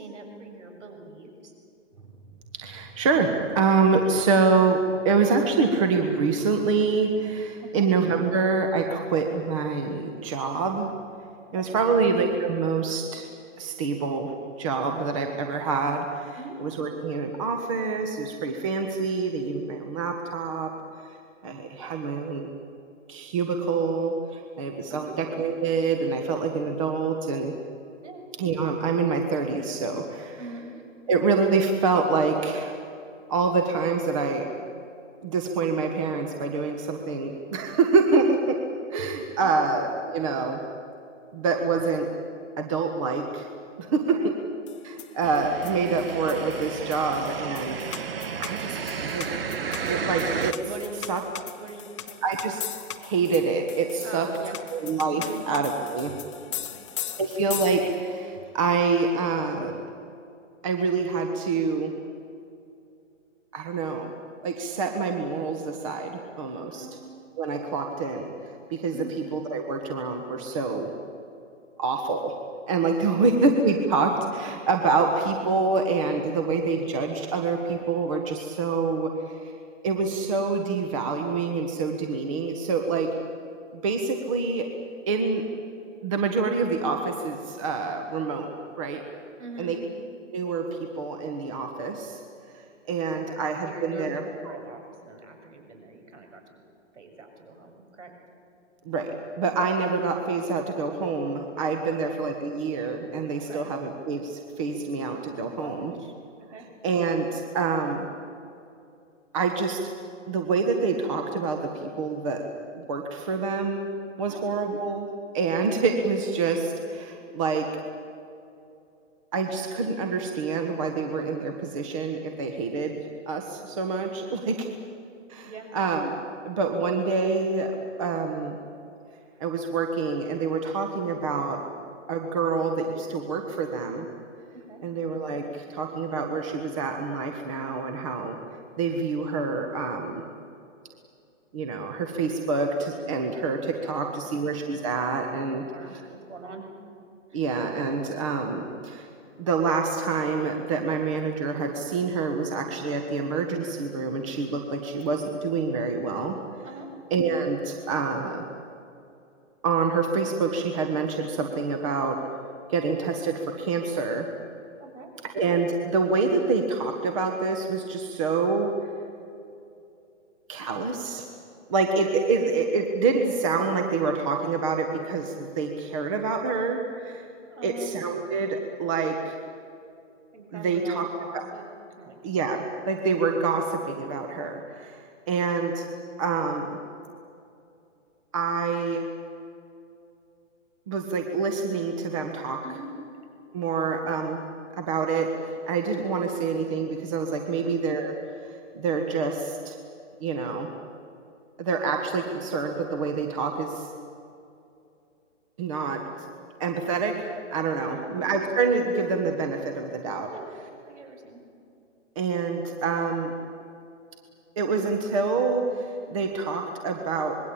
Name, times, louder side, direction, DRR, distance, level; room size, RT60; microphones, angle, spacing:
voice 1, 0.0-1.5 7.6-7.8 11.5-12.1 16.3-16.6 24.9-25.2 28.0-28.2 30.4-30.7 39.4-39.6 44.1-44.3 50.6-51.2 51.6-52.2 54.0-54.6 55.1-55.4 56.4-57.2 66.7-67.0 68.9-69.2 73.0-73.3 89.4-89.9 93.1-96.6 96.9-98.1 101.9-102.2 103.4-103.7 105.4-106.1 106.4-106.7 114.3-114.4 124.6-124.8 125.4-125.7 134.5-134.8 143.8-144.3 145.5-146.7 147.3-147.4 156.6-156.9 164.8-165.1 177.5-177.9 180.3-181.6 182.0-182.2 192.6-193.0 197.5-197.6 207.8-208.1 210.3-211.4, right 3 dB, 65° right, 4 dB, 6.8 m, -43 dB
voice 2, 2.6-10.9 11.5-13.3 13.6-20.7 21.1-21.2 21.4-22.5 23.1-27.5 28.4-30.4 31.1-32.8 33.3-34.5 35.2-38.6 38.9-40.6 41.3-42.1 42.6-43.5 43.8-44.3 44.8-47.8 48.4-49.4 49.8-50.6 51.1-51.2 52.2-54.3 54.7-56.1 57.2-59.7 60.6-61.9 63.5-64.1 64.4-66.9 67.4-70.9 71.8-72.4 72.7-79.5 79.8-83.1 83.7-84.7 85.1-85.4 86.0-88.5 88.8-89.0 89.6-89.8 90.3-92.2 92.5-94.6 98.8-99.1 99.4-105.9 106.8-108.1 109.3-109.8 110.3-112.4 112.7-113.9 114.2-115.1 115.3-117.7 119.3-123.0 123.3-124.6 125.3-126.1 126.4-128.6 129.4-131.6 132.1-134.1 134.8-138.4 138.8-140.2 141.5-145.6 147.3-149.1 149.4-156.3 157.1-158.4 159.6-162.2 162.7-164.3 165.3-168.9 170.5-171.3 171.7-177.3 177.6-179.4 180.5-181.1 182.2-182.6 182.9-185.9 186.2-186.8 188.3-189.1 190.9-192.6 193.5-194.4 194.7-199.8 200.2-200.7 201.6-203.9 205.6-206.0 206.6-210.3 212.1-213.3 214.6-217.4, right 4 dB, 25° right, 4 dB, 1.4 m, -26 dB
sound 1, 44.7-58.2, left 10 dB, 25° left, 1.0 m, -39 dB
sound 2, 45.2-50.5, right 6 dB, 50° right, 1.3 m, -32 dB
26.0 x 21.0 x 8.7 m, 2.6 s
hypercardioid pair, 165°, 38 cm